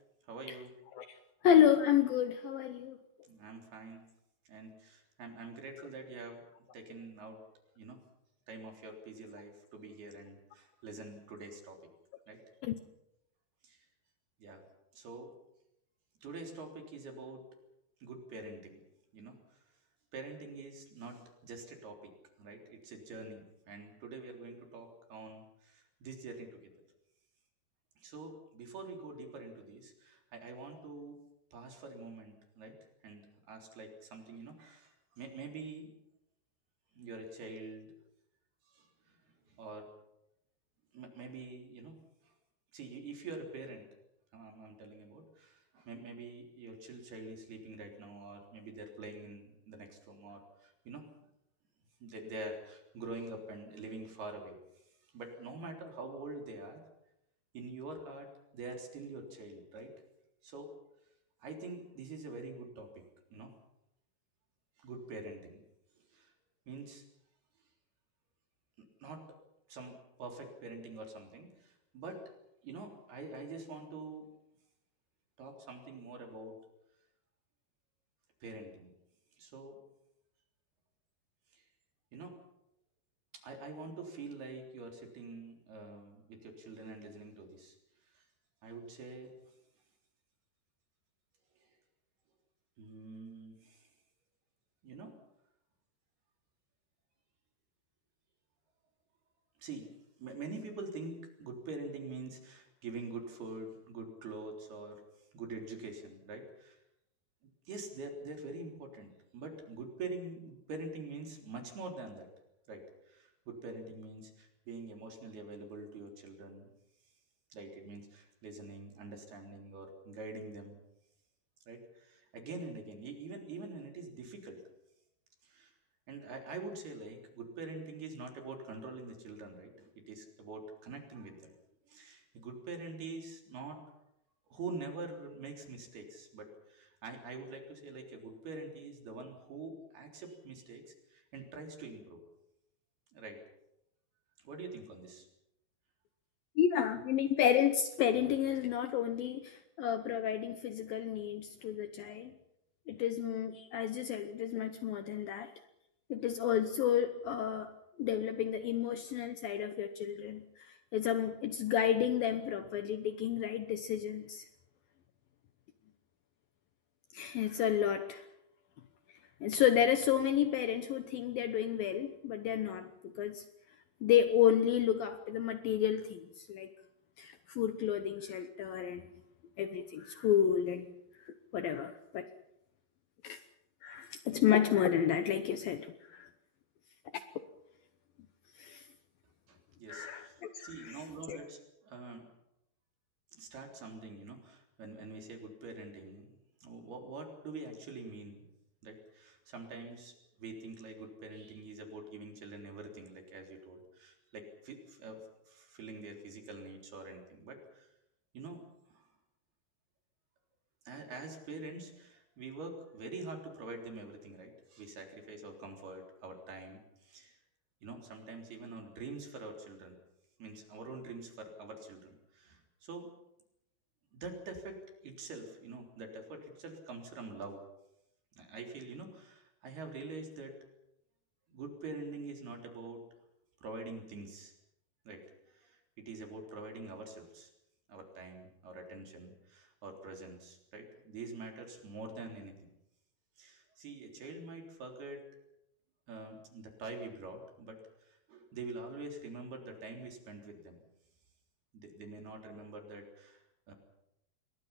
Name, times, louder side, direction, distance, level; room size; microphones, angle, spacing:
voice 1, 0.3-0.7 3.3-4.0 4.5-6.4 6.7-7.4 7.8-8.0 8.5-11.9 12.3-12.5 13.6-13.9 14.4-14.6 14.9-15.3 16.2-17.5 18.0-18.8 19.1-19.6 20.1-22.1 22.4-26.7 28.0-31.2 31.5-32.7 33.0-35.9 36.9-37.9 38.7-39.1 39.5-39.9 40.9-42.0 42.2-42.3 42.7-43.9 44.3-51.1 52.0-54.6 55.1-56.8 57.5-59.9 60.4-60.7 61.4-63.1 63.3-63.5 64.8-65.6 66.1-66.3 66.7-67.0 69.0-69.2 69.7-69.9 70.2-72.2 72.6-74.3 75.4-76.6 78.4-78.9 79.4-79.8 81.5-81.6 82.1-82.4 83.3-87.8 88.1-88.3 88.6-89.3 92.8-93.9 94.8-95.1 99.6-99.9 100.2-105.0 105.3-106.8 107.7-112.3 112.7-116.7 117.5-120.8 121.7-124.6 125.4-125.7 126.1-131.6 131.9-133.8 134.5-140.8 141.1-142.2 143.1-143.4 144.4-145.3 189.5-190.4 190.6-192.2 193.3-198.5 198.8-205.2 205.5-207.9 208.3-208.6 208.9-209.1 210.9-217.4 217.8-220.0 220.4-223.1 224.1-227.6 228.4-230.6 231.5-233.0 233.6-234.5 235.1-237.5 237.9-242.5 243.4-245.2 246.1-250.8 251.7-253.7, right 3 dB, 65° right, 5.4 m, -46 dB
voice 2, 1.4-3.0 12.6-12.7 146.6-152.3 152.9-155.5 156.1-157.7 158.0-164.4 167.1-168.2 169.4-173.4 174.0-176.7 177.2-179.1 179.6-180.9 181.3-182.3 183.2-183.4 183.8-186.3 188.6-188.8 189.9-191.0 191.3-191.4, left 10 dB, 70° left, 2.4 m, -31 dB
28.0 x 22.5 x 5.8 m
omnidirectional pair, 4.9 m